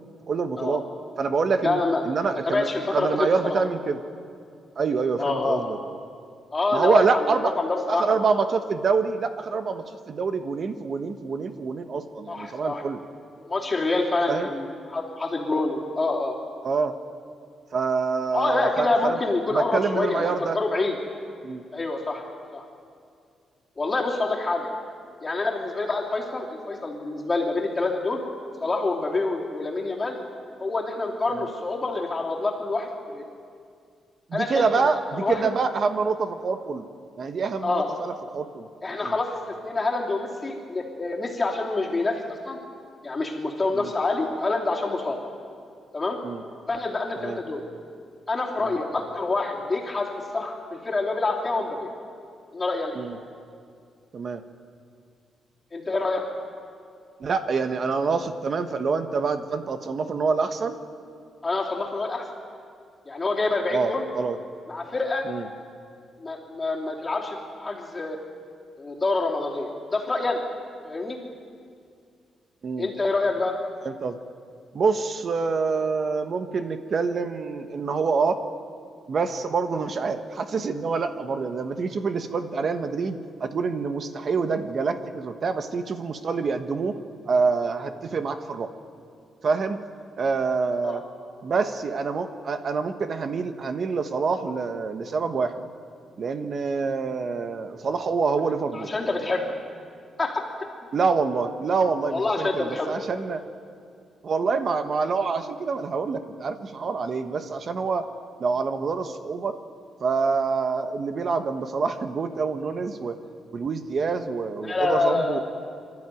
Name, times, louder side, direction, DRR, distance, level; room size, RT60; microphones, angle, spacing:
voice 1, 0.3-0.8 1.2-4.0 4.8-5.8 6.7-7.6 7.9-13.0 14.3-14.5 16.6-16.9 17.7-19.2 19.5-20.6 21.4-21.6 31.3-31.5 34.3-36.9 37.2-38.7 39.0-39.2 43.7-43.9 46.2-46.4 47.2-47.4 48.6-48.7 52.9-53.2 54.1-54.4 57.2-60.8 63.7-64.4 65.2-65.5 72.6-72.9 73.8-74.2 74.7-78.4 79.1-87.0 87.3-88.7 89.4-89.8 90.2-91.0 91.4-95.5 96.2-98.9 100.9-103.4 104.2-108.1 108.4-109.6 110.0-113.2 113.5-115.4, right 4 dB, 45° right, 8 dB, 1.3 m, -26 dB
voice 2, 1.6-2.0 2.3-3.6 5.2-5.6 6.5-8.2 12.3-12.8 13.4-16.4 18.3-21.0 21.7-22.3 22.5-22.6 23.8-24.7 25.2-28.2 28.6-30.2 30.6-33.2 34.3-35.5 37.6-37.9 38.8-39.3 39.6-42.6 43.0-45.2 45.9-46.2 46.7-47.6 48.3-50.6 50.8-51.9 52.5-53.0 55.7-56.2 61.4-62.2 63.0-64.0 64.7-65.3 66.2-68.2 68.8-70.4 70.8-71.2 72.8-73.5 90.8-91.0 98.7-99.6 100.2-100.4 102.1-103.0 114.6-115.4, left 3 dB, 20° left, -2 dB, 3.1 m, -26 dB
26.5 x 13.0 x 9.3 m, 2.3 s
cardioid pair, 140°, 0 cm